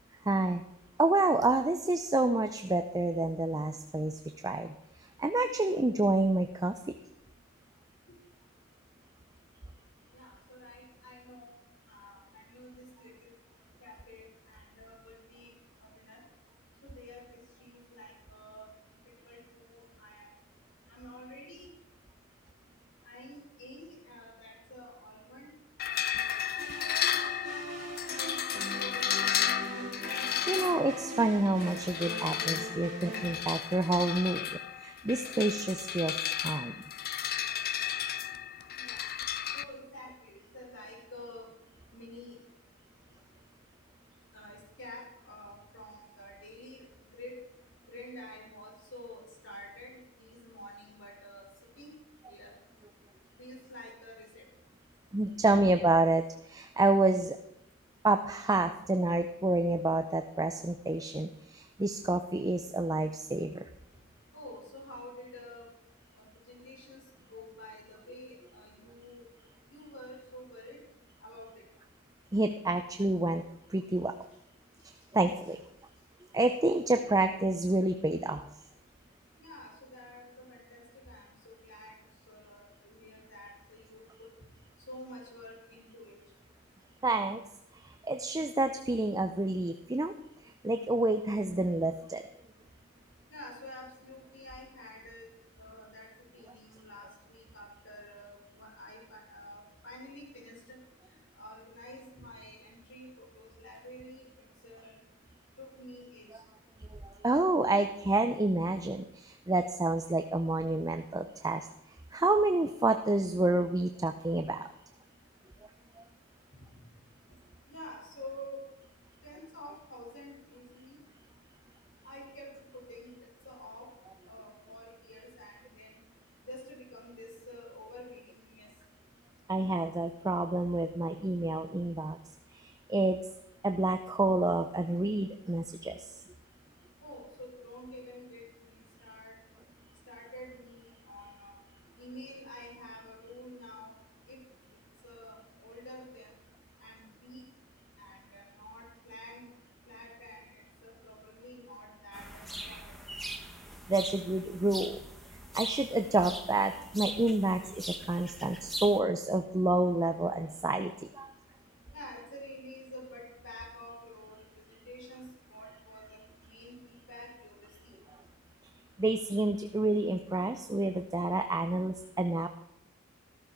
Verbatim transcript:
Hi. Oh wow, uh, this is so much better than the last place we tried. I'm actually enjoying my coffee. Yeah, so right, I know, uh, I know this little cafe and uh, worthy uh, dinner. So their pastries like uh, pickled food. I I'm already eyeing, eyeing uh, that's uh, almond. You know, it's funny how much a good atmosphere can impact your whole mood. This place just feels calm. Yeah. So exactly, it's a like a mini uh, escape uh, from the daily grid grind. I'm also started these morning, but uh, sitting here feels like a reset. Tell me about it. I was up half the night worrying about that presentation. This coffee is a lifesaver. Oh, so how did uh, uh, presentations go? By the way, uh, you you were so worried about it. It actually went pretty well, thankfully. I think the practice really paid off. Yeah, so that's a fantastic. I'm so glad uh, to hear that. So you put so much work into it. Thanks. It's just that feeling of relief, you know? Like a weight has been lifted. Yeah, so absolutely, I had uh, uh, that feeling last week after uh, wh- I fi- uh, finally finished uh, organize my entry photos library. It's uh, took me age. Oh, I can imagine. That sounds like a monumental task. How many photos were we talking about? Yeah, so tens of thousand easily. I kept putting it's off uh, for years and then just to become this uh, overwhelming mess. I have that problem with my email inbox. It's a black hole of unread messages. Oh, so don't even get me start started me on uh, email. I have a rule now. If it's uh, older than M P and uh, not flagged, flagged, and it's uh, probably not that important. That's a good rule. I should adopt that. My inbox is a constant source of low level anxiety. Yeah, it's a release, uh, but back of your presentations. What was the main feedback you received? They seemed really impressed with the data analyst, anap-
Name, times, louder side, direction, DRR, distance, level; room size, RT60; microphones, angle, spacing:
voice 1, 0.3-0.6 1.0-4.7 5.2-6.7 30.5-34.5 34.8-36.7 55.1-57.4 58.0-63.6 72.3-73.4 73.7-74.1 75.1-75.6 76.3-78.4 87.0-87.4 88.1-90.1 90.6-92.2 107.0-111.7 112.1-114.6 129.5-132.2 132.5-132.6 132.9-133.2 133.6-135.9 153.9-155.0 155.5-161.3 169.0-172.5, right 2 dB, 20° right, 7 dB, 0.5 m, -28 dB
voice 2, 10.1-11.5 11.9-13.3 13.8-16.2 16.8-20.3 20.9-21.7 23.0-25.5 26.4-27.3 28.8-29.4 33.3-33.4 38.7-39.0 39.5-41.5 41.9-42.4 44.3-47.4 47.8-51.5 51.8-52.0 52.3-52.5 53.4-54.4 55.4-55.8 64.3-65.7 66.2-67.0 67.3-69.3 69.7-70.8 71.2-71.6 79.4-82.0 82.3-84.3 84.9-86.2 93.3-100.8 101.1-104.3 104.6-105.0 105.6-106.4 116.5-116.9 117.3-117.4 117.7-118.7 119.2-121.0 122.0-123.1 123.4-123.9 124.2-126.0 126.4-128.7 137.0-139.4 140.1-141.6 142.0-144.0 144.3-144.4 145.0-146.4 146.8-147.5 148.0-149.5 149.9-153.0 161.9-164.4 164.7-168.0, left 1 dB, 65° left, -1 dB, 5.4 m, -49 dB
sound 1, 25.8-39.6, left 10 dB, 50° left, 0.5 m, -34 dB
sound 2, 26.6-33.4, right 2 dB, 40° right, 4.6 m, -41 dB
sound 3, 152.1-159.0, right 1 dB, ahead, 1.1 m, -41 dB
14.0 x 13.5 x 4.5 m, 0.80 s
head